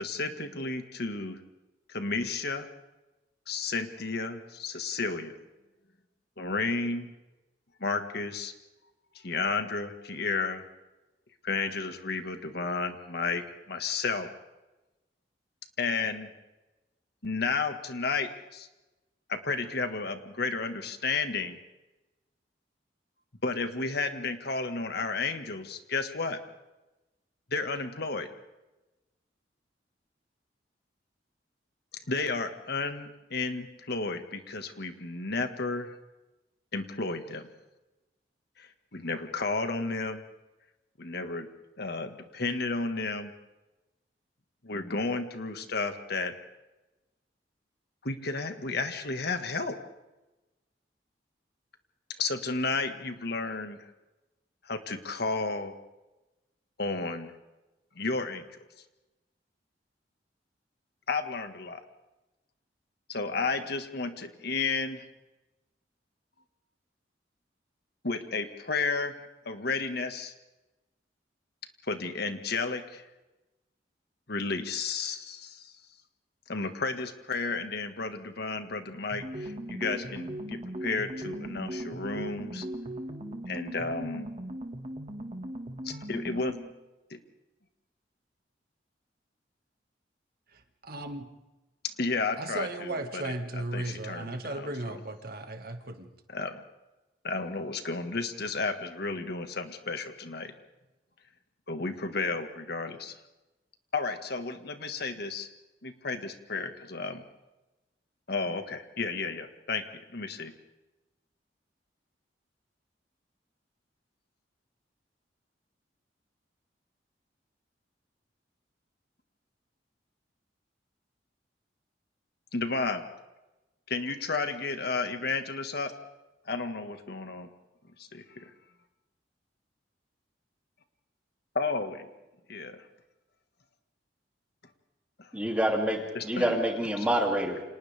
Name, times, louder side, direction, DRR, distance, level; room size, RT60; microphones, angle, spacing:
voice 1, 0.0-1.4 1.9-2.7 3.5-5.4 6.4-7.1 7.8-8.5 9.1-10.6 11.4-14.3 15.8-16.3 17.2-18.7 19.3-21.6 23.4-26.4 27.5-28.3 32.1-35.9 36.7-37.5 38.6-40.2 41.0-41.5 41.8-43.3 44.6-46.3 48.0-49.8 52.2-53.8 54.6-55.7 56.8-57.3 58.0-58.6 61.1-61.8 63.1-65.0 68.0-70.3 71.9-73.1 74.3-75.7 76.5-82.7 83.5-84.3 85.8-86.6 87.1-87.2 92.0-95.0 96.3-96.6 97.2-100.5 101.7-103.2 103.9-105.5 105.8-107.3 108.3-109.8 110.1-110.5 122.5-123.0 123.9-125.9 126.5-127.5 128.0-128.5 131.6-132.1 132.5-132.8 135.2-135.3 136.1-136.5 137.0-137.1, left 4 dB, 60° left, 7 dB, 1.8 m, -32 dB
sound 1, 79.1-86.8, right 1 dB, 35° right, 1.9 m, -38 dB
voice 2, 90.9-91.3 92.4-96.1, right 2 dB, 60° right, 6 dB, 1.9 m, -36 dB
voice 3, 135.3-137.6, right 1 dB, 10° right, 1 dB, 2.9 m, -27 dB
29.5 x 26.5 x 3.6 m, 1.0 s
head